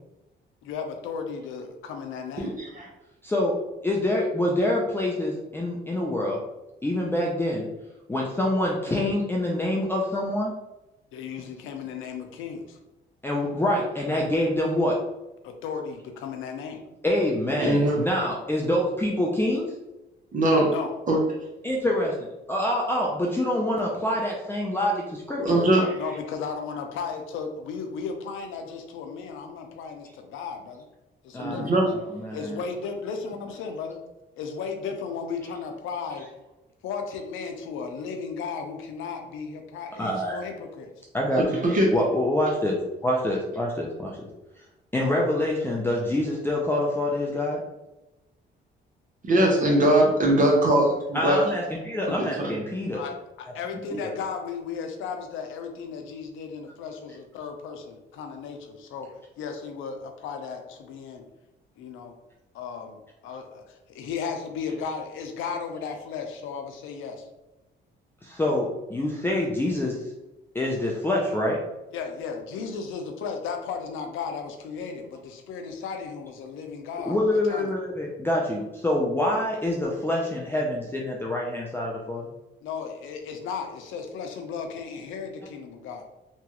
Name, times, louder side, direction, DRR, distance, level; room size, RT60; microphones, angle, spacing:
voice 1, 0.6-2.5 11.1-12.8 15.4-16.8 20.6-20.9 26.0-30.8 31.2-31.6 32.3-34.0 34.4-36.3 36.8-40.9 52.9-59.1 59.4-61.2 61.8-62.1 62.5-67.3 71.9-77.2 77.5-77.7 82.6-86.0, left 5 dB, 90° left, 4 dB, 0.5 m, -35 dB
voice 2, 2.6-2.9 17.6-18.0 20.3-20.7 21.1-21.2 25.4-26.1 31.4-31.8 41.3-41.9 49.2-51.4 52.2-52.6, right 1 dB, 40° right, -1 dB, 0.8 m, -21 dB
voice 3, 3.2-3.5 3.8-6.4 6.8-7.7 8.1-10.5 13.2-15.0 17.0-19.7 21.6-22.1 22.5-25.6 31.3-31.7 32.2-32.6 40.0-40.4 41.1-41.4 41.9-44.2 44.9-47.6 51.1-53.0 53.9-54.0 68.2-70.1 70.5-71.6 77.0-82.2, left 1 dB, 10° left, -3 dB, 0.4 m, -26 dB
3.0 x 2.3 x 2.8 m, 0.99 s
cardioid pair, 90°, 20 cm